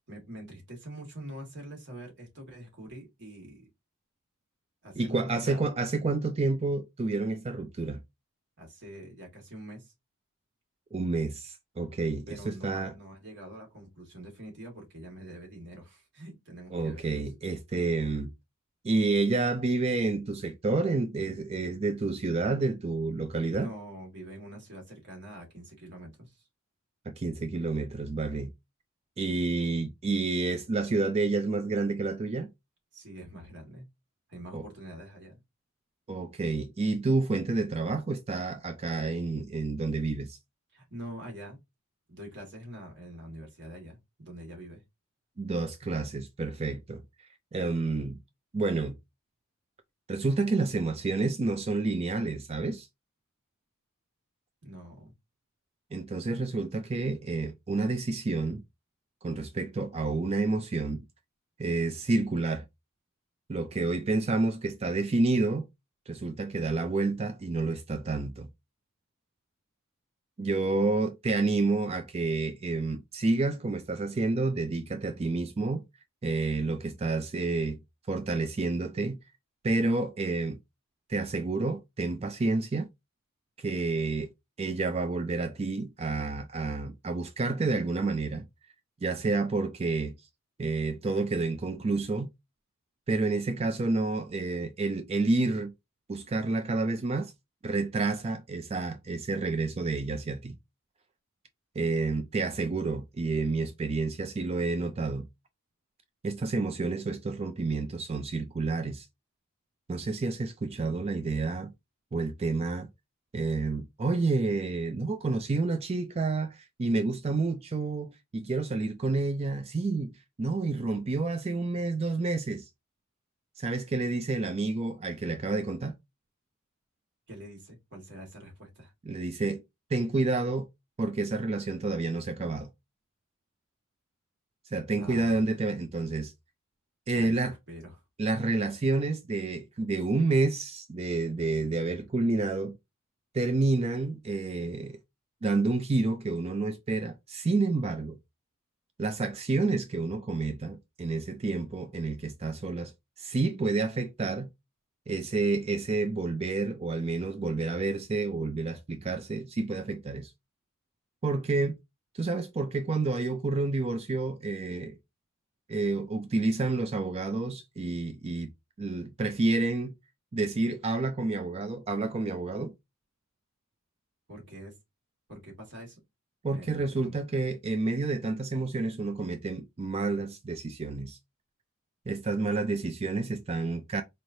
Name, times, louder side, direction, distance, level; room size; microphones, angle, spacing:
voice 1, 0.1-3.7 4.8-5.6 8.6-9.9 12.3-17.2 23.5-26.4 32.9-33.9 34.3-35.4 40.7-41.6 42.1-44.8 54.6-55.1 127.3-128.9 135.0-135.4 137.1-138.0 174.3-174.7 175.3-176.0 176.5-177.1, right 1 dB, 55° right, 1.7 m, -45 dB
voice 2, 5.0-8.0 10.9-12.9 16.7-18.3 18.8-23.7 27.1-28.5 29.2-32.5 34.5-34.6 36.1-40.4 45.4-47.0 47.5-48.2 48.5-49.0 50.1-52.9 55.9-58.6 59.2-61.1 61.6-62.6 63.5-65.7 66.1-68.5 70.4-75.8 76.2-77.8 78.1-79.2 79.6-80.6 81.1-82.9 83.6-84.3 84.6-88.5 89.0-90.1 90.6-92.3 93.1-95.7 96.1-97.3 97.6-100.6 101.8-105.3 106.2-109.1 109.9-111.7 112.1-112.9 113.3-120.1 120.4-122.7 123.6-125.9 129.1-129.6 129.9-130.7 131.0-132.7 134.7-136.3 137.1-137.5 138.2-142.8 143.3-145.0 145.4-148.2 149.0-152.9 153.2-154.5 155.1-160.3 161.2-161.8 162.1-165.0 165.7-168.5 168.8-169.9 170.3-172.7 176.4-181.2 182.1-184.0, right 3 dB, 30° right, 0.4 m, -29 dB
4.2 x 3.2 x 2.6 m
head